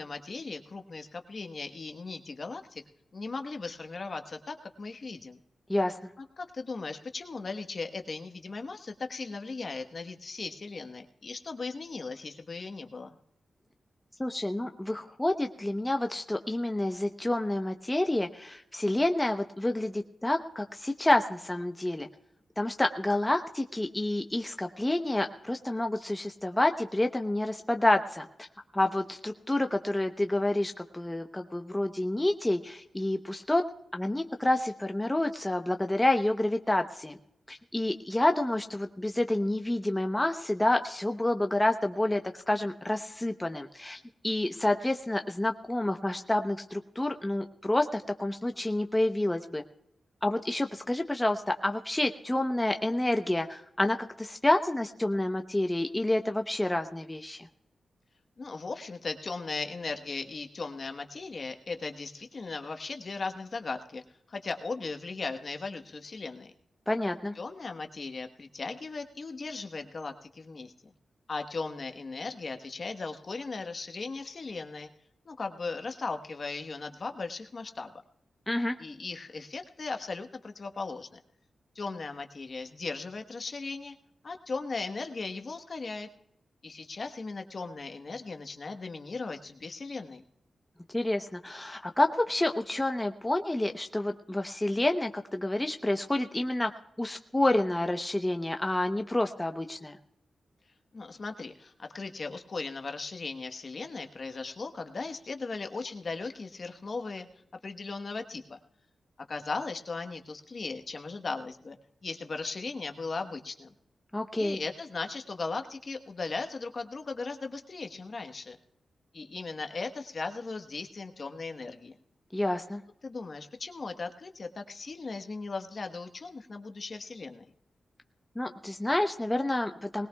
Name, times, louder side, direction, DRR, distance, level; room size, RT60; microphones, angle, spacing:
voice 1, 0.0-2.8 3.1-5.4 6.4-13.1 58.4-64.0 64.3-66.5 67.3-70.9 71.3-74.9 75.2-77.9 78.8-81.2 81.7-83.9 84.2-86.1 86.6-90.2 100.9-107.3 107.6-108.6 109.3-111.8 112.0-113.7 114.4-118.6 119.1-122.0 123.0-127.4, left 3 dB, 50° left, 6 dB, 1.2 m, -37 dB
voice 2, 14.2-22.1 22.6-28.5 28.7-33.6 33.9-37.2 37.5-49.6 50.2-57.5 66.9-67.3 78.5-78.8 90.9-96.7 97.0-100.0 114.1-114.6 122.3-122.8 128.4-130.1, left 1 dB, 15° left, 5 dB, 0.8 m, -29 dB
20.0 x 18.0 x 2.3 m, 0.78 s
cardioid pair, 70°, 0 cm